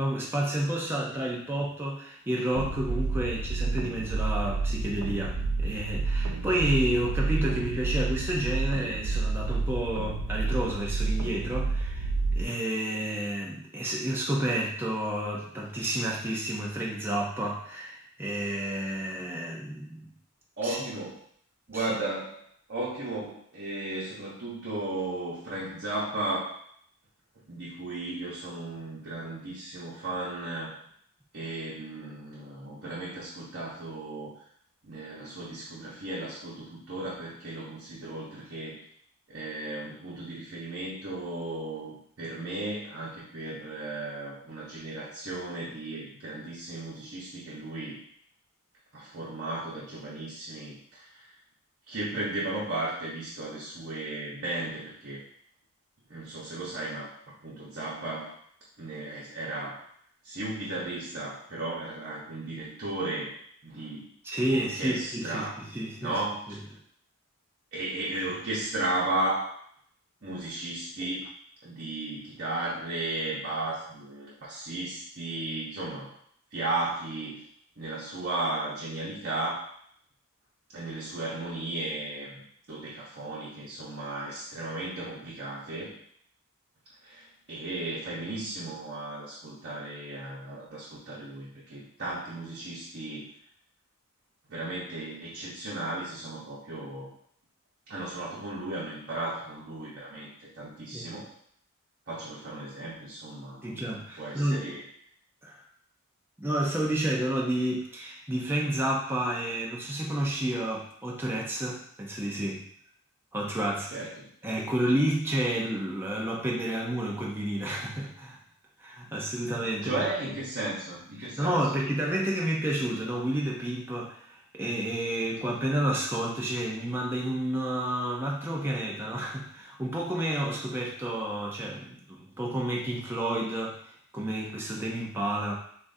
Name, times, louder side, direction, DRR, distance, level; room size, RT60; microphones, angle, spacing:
voice 1, 0.0-20.1 20.6-20.8 21.7-21.9 64.2-66.1 66.5-66.6 100.9-101.1 103.6-104.7 105.4-105.6 106.4-112.6 113.3-113.9 114.4-118.4 118.8-120.0 121.2-135.6, right 1 dB, 10° right, -3 dB, 0.6 m, -30 dB
sound 1, 2.5-12.4, right 3 dB, 75° right, 0.4 m, -29 dB
voice 2, 20.6-21.1 21.7-22.4 22.7-26.5 27.5-30.7 31.3-34.3 34.8-38.8 39.3-48.0 48.9-51.3 51.9-55.2 56.1-57.1 57.4-58.3 58.8-59.8 60.2-63.3 63.6-64.1 64.5-65.5 66.0-66.4 67.7-69.5 70.2-71.2 71.6-76.1 76.5-77.4 77.8-79.7 80.7-82.4 82.7-86.0 87.0-93.3 94.5-97.1 97.9-101.3 102.1-104.8 113.9-114.3 119.8-121.6, right 2 dB, 50° right, -8 dB, 1.0 m, -35 dB
7.2 x 2.5 x 2.7 m, 0.66 s
head